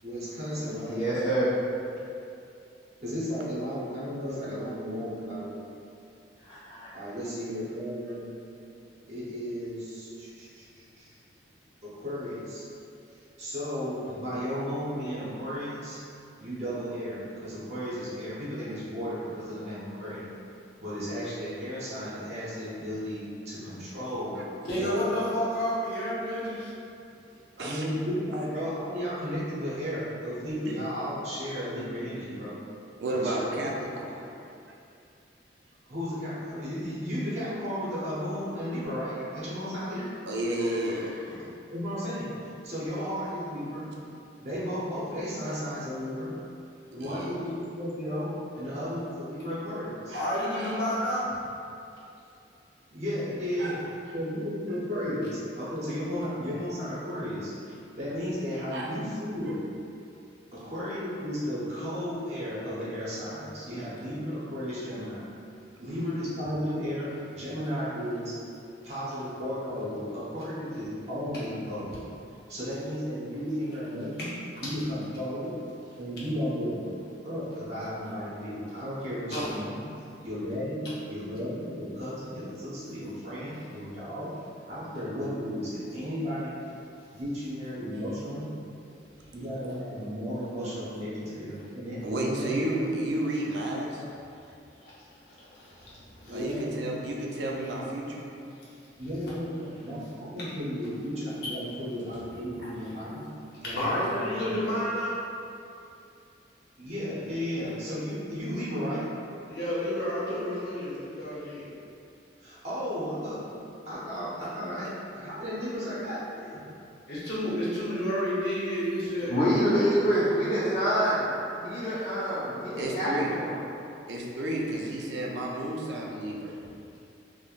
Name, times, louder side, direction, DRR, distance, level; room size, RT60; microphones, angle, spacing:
voice 1, 0.0-1.0 3.0-5.7 6.9-8.3 9.1-11.2 11.8-12.6 13.1-16.0 16.4-20.3 20.8-25.1 27.6-32.6 33.1-33.6 35.9-40.1 41.7-42.3 42.6-43.9 44.4-46.3 46.9-48.3 48.6-50.2 52.9-53.8 54.1-57.5 58.0-59.7 60.5-65.2 65.8-68.4 68.8-72.0 72.5-75.5 76.0-76.9 77.2-79.9 80.2-80.8 81.1-84.3 84.7-86.6 87.1-88.5 89.3-93.0 96.3-97.0 99.0-103.3 103.6-104.6 106.8-109.1 112.4-113.4 113.9-116.7, equal, 40° right, -10 dB, 0.8 m, -34 dB
voice 2, 0.8-1.5 6.5-6.9 119.3-121.2 121.6-123.1 123.3-123.5, equal, 35° left, -10 dB, 0.4 m, -26 dB
voice 3, 24.6-26.7 50.1-51.3 79.3-79.5 94.8-94.9 95.3-96.4 103.6-105.2 109.5-111.7 117.1-119.9, equal, 65° left, -8 dB, 0.8 m, -30 dB
voice 4, 33.0-34.3 40.3-41.1 47.0-47.3 50.1-50.3 50.6-50.8 53.6-53.8 58.7-58.9 92.0-94.0 96.3-98.3 122.8-123.3 124.1-126.5, right 1 dB, 75° right, -2 dB, 0.4 m, -32 dB
3.2 x 2.1 x 2.4 m, 2.6 s
head